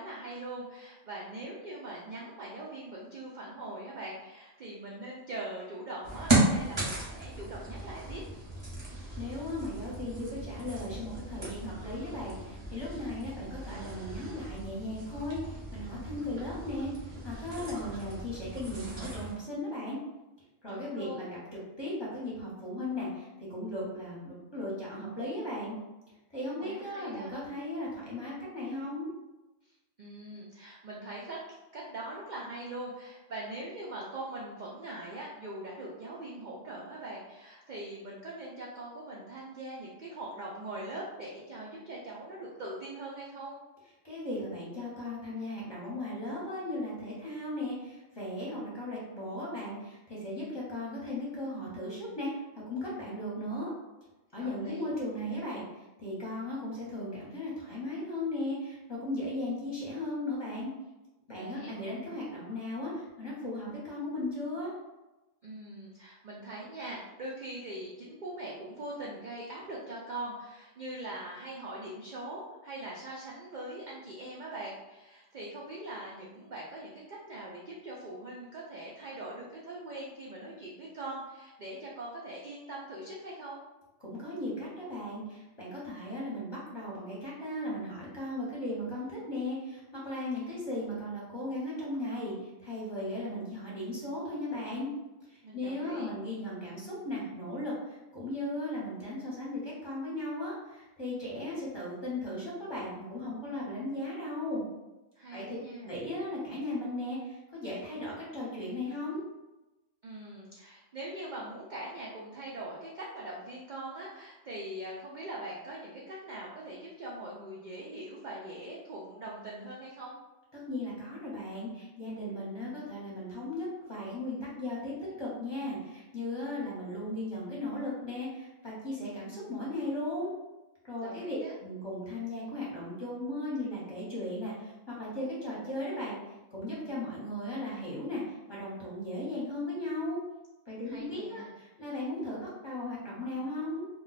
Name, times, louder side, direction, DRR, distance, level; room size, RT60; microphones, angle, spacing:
voice 1, 0.0-8.2 20.7-21.3 26.6-27.3 29.6-31.4 31.7-43.6 54.3-54.9 61.3-61.9 65.4-83.6 95.4-96.1 105.2-105.9 110.0-120.2 131.0-131.5 140.8-141.6, right 1 dB, 65° right, -4 dB, 0.4 m, -42 dB
sound 1, 6.0-19.3, right 2 dB, 25° right, 0.9 m, -35 dB
voice 2, 8.9-20.0 20.6-21.4 21.8-25.8 26.3-29.1 44.0-52.3 52.7-53.7 54.3-55.6 56.0-60.7 61.3-64.7 84.0-94.9 95.3-104.6 105.3-105.6 105.8-109.2 120.5-130.3 130.8-136.2 136.5-140.2 140.7-143.9, left 1 dB, 25° left, -7 dB, 0.8 m, -37 dB
2.3 x 2.3 x 3.9 m, 1.0 s
omnidirectional pair, 1.3 m